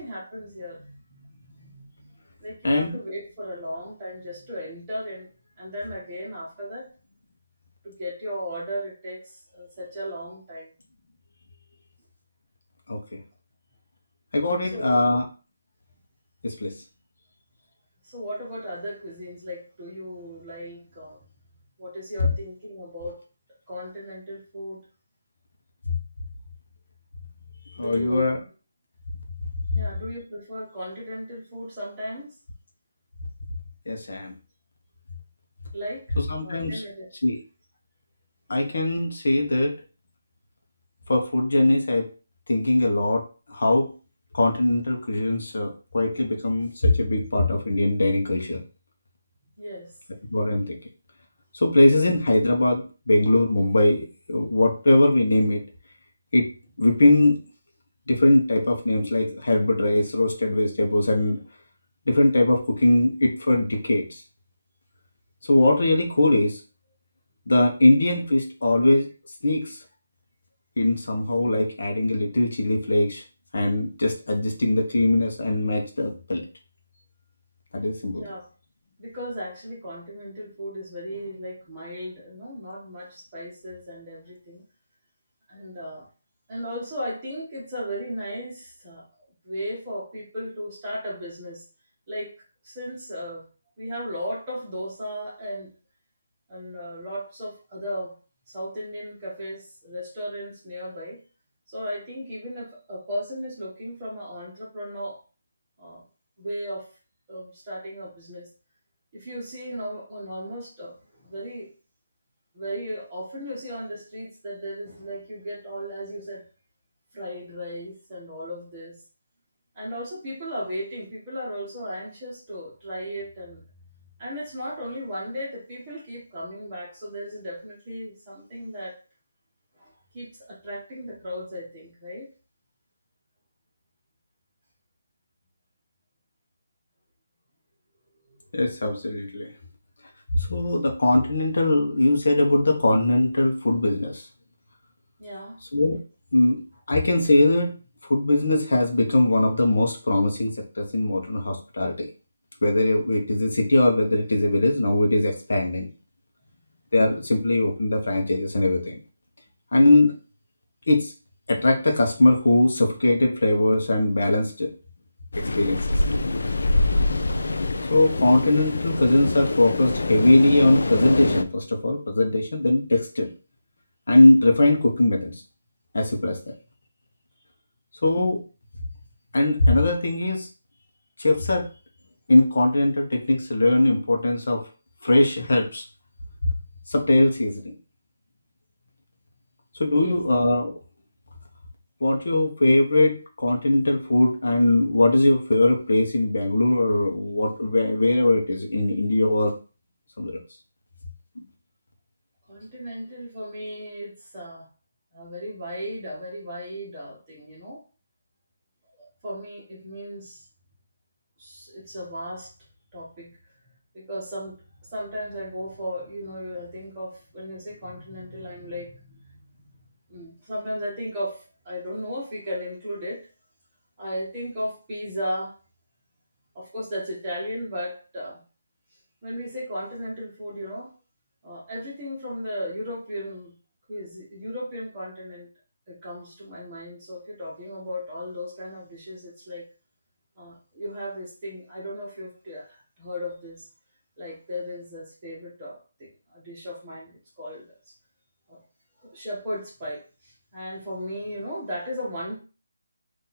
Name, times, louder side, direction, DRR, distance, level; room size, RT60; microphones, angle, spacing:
voice 1, 0.0-5.3 5.6-6.9 7.8-10.7 14.6-15.0 18.0-21.2 21.8-23.2 23.7-24.8 27.8-28.4 29.7-32.3 35.7-37.1 49.6-49.9 78.1-78.5 79.0-84.6 85.5-86.1 86.5-89.1 89.4-91.6 92.1-92.3 92.6-93.4 93.8-95.7 96.5-98.2 98.5-101.2 101.7-105.2 105.8-106.0 106.4-106.9 107.3-108.5 109.1-111.7 112.5-116.5 117.1-119.0 119.7-123.6 124.2-129.0 129.8-132.3 138.3-138.4 145.2-145.6 190.0-190.2 202.5-204.7 205.1-207.8 208.9-210.4 211.4-212.5 212.9-213.3 213.9-219.3 220.1-223.3 224.0-225.5 226.5-228.4 229.2-230.9 231.4-233.5 233.9-235.5 235.9-239.7 240.4-243.7 244.2-247.7 248.5-248.6 249.0-252.4, equal, 15° right, -7 dB, 1.3 m, -35 dB
voice 2, 12.9-13.2 14.3-15.2 16.4-16.7 27.8-28.4 33.9-34.3 36.3-36.8 37.2-37.4 38.5-39.7 41.1-42.1 42.5-43.9 44.3-48.6 50.3-50.8 51.5-55.6 56.3-56.5 56.8-57.4 58.1-61.4 62.1-64.2 65.5-66.6 67.5-69.1 69.4-69.8 70.8-73.2 73.5-76.4 77.7-78.2 138.5-139.5 140.4-144.3 145.7-146.0 146.3-146.6 146.9-147.7 148.1-152.1 152.6-155.9 156.9-159.0 159.7-160.1 160.9-161.1 161.5-164.7 165.4-166.0 167.9-173.3 174.1-175.4 175.9-176.4 178.0-178.4 179.3-180.5 181.2-181.7 182.3-184.6 185.0-185.8 186.9-187.7 189.8-190.8 192.0-199.5 200.2-200.4, left 2 dB, 55° left, 2 dB, 0.9 m, -21 dB
sound 1, 165.3-171.4, left 2 dB, 70° left, 0.4 m, -25 dB
4.0 x 2.6 x 4.2 m, 0.35 s
hypercardioid pair, 180°, 0 cm